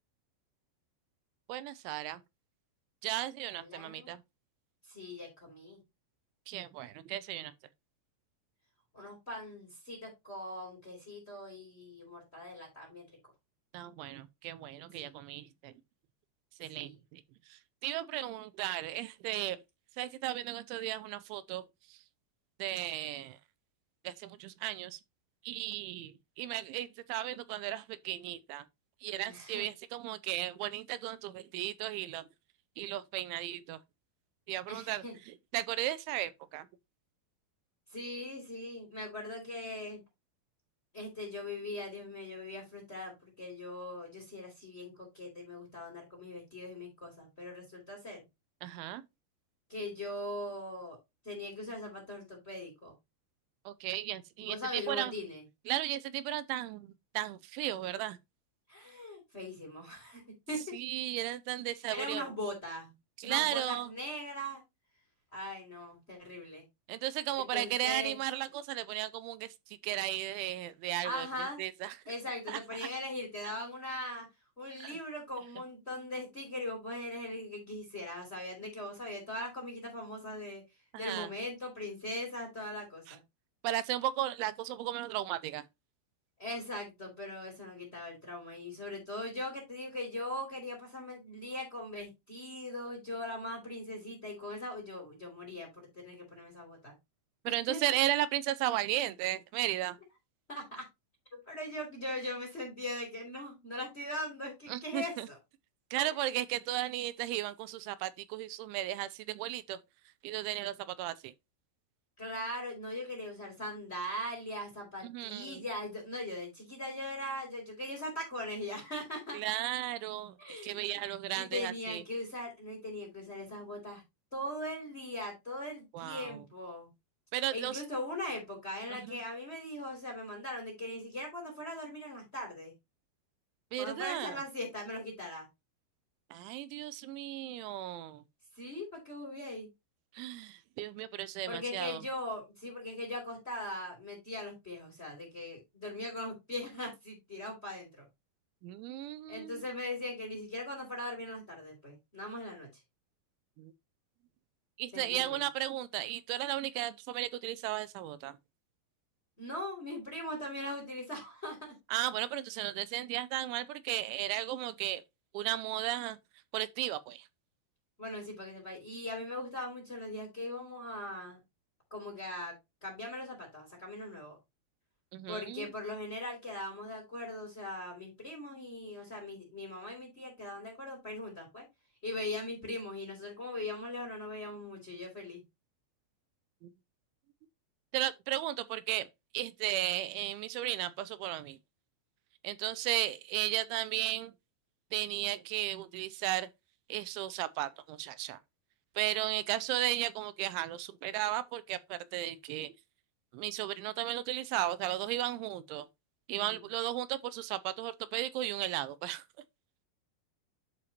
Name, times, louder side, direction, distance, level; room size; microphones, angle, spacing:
voice 1, 1.5-2.2 3.0-4.2 6.5-7.5 13.7-15.7 16.6-17.2 17.5-19.6 20.0-22.0 22.6-23.4 24.0-25.0 25.4-28.7 29.0-32.3 32.8-33.8 34.5-36.7 48.6-49.0 53.7-55.1 55.7-58.2 60.7-62.3 63.2-63.9 66.9-72.0 72.5-72.6 73.4-73.5 74.8-75.0 80.9-81.3 83.1-83.2 83.6-85.7 97.5-100.0 104.7-105.3 105.9-109.8 110.2-111.3 115.0-115.6 119.3-122.0 125.9-126.4 127.3-127.8 128.9-129.2 133.7-134.4 136.3-138.2 140.1-142.0 148.6-149.7 153.6-153.7 154.8-158.4 161.9-165.0 165.3-166.2 166.5-167.3 175.1-175.7 186.6-186.7 187.9-189.1 189.3-191.6 192.4-194.3 194.9-196.5 196.9-198.4 199.0-202.7 203.3-205.9 206.3-209.3, right 15 dB, 85° right, 3.0 m, -35 dB
voice 2, 3.5-4.1 4.9-5.8 8.9-13.1 16.7-16.9 29.2-29.7 34.7-35.2 37.9-40.0 40.9-48.2 49.7-51.0 51.2-52.9 54.4-55.4 58.7-60.7 61.9-62.9 63.2-64.6 65.3-66.6 67.3-68.2 71.0-71.6 72.1-74.3 74.6-80.6 80.9-83.2 86.4-96.9 97.5-97.8 100.5-100.9 101.3-105.4 106.0-106.1 112.2-119.4 120.4-121.0 121.3-124.0 124.3-126.9 127.5-132.7 133.8-135.5 138.5-139.7 141.5-148.1 149.3-152.7 154.9-155.4 159.4-161.7 168.0-171.4 171.9-172.5 172.8-174.4 175.3-181.6 182.0-185.4 206.4-206.6, left 1 dB, 15° left, 2.4 m, -40 dB
11.0 x 4.9 x 2.9 m
omnidirectional pair, 5.4 m